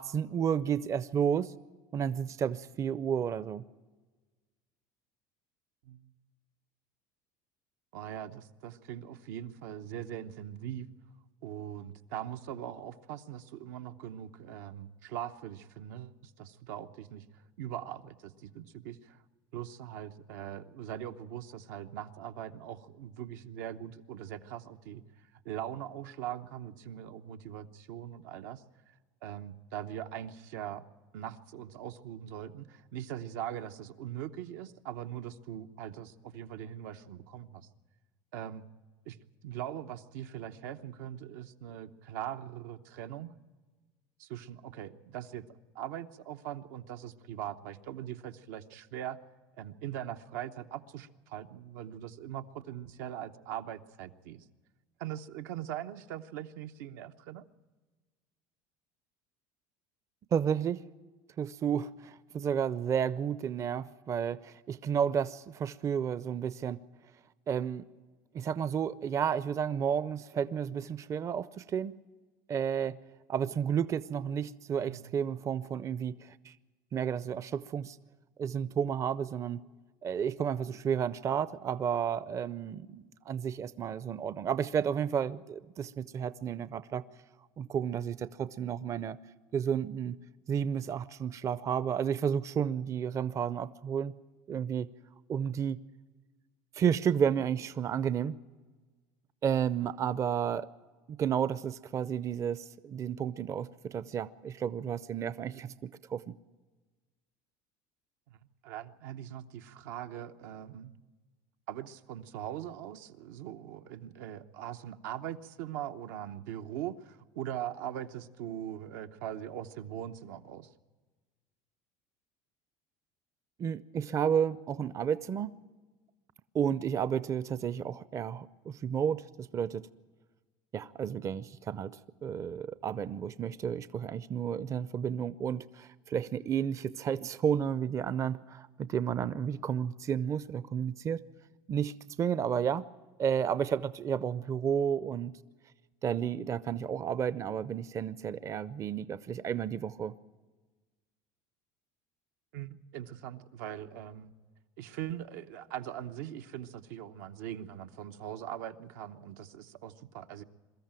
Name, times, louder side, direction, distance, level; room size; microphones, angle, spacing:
voice 1, 0.0-1.5 1.9-3.6 60.3-60.8 61.4-66.8 67.5-67.8 68.3-72.0 72.5-73.0 73.3-76.5 76.9-78.0 78.4-79.6 80.0-87.0 87.6-89.2 89.5-90.2 90.5-94.1 94.5-94.9 95.3-95.8 96.7-98.4 99.4-100.7 101.1-106.3 123.6-125.6 126.5-129.9 130.7-141.2 141.7-142.9 143.2-145.4 146.0-150.1, right 8 dB, 30° right, 0.5 m, -32 dB
voice 2, 7.9-10.9 11.4-17.2 17.6-19.2 19.5-25.0 25.4-28.6 29.2-30.8 31.1-37.7 38.3-38.6 39.1-39.2 39.4-43.3 44.2-45.4 45.7-49.2 49.6-54.4 55.0-57.4 74.9-75.1 108.3-108.4 108.6-110.9 111.7-120.7 152.5-154.3 154.8-160.4, right 11 dB, 85° right, 0.9 m, -41 dB
22.5 x 13.5 x 8.9 m
supercardioid pair, 120°, 10 cm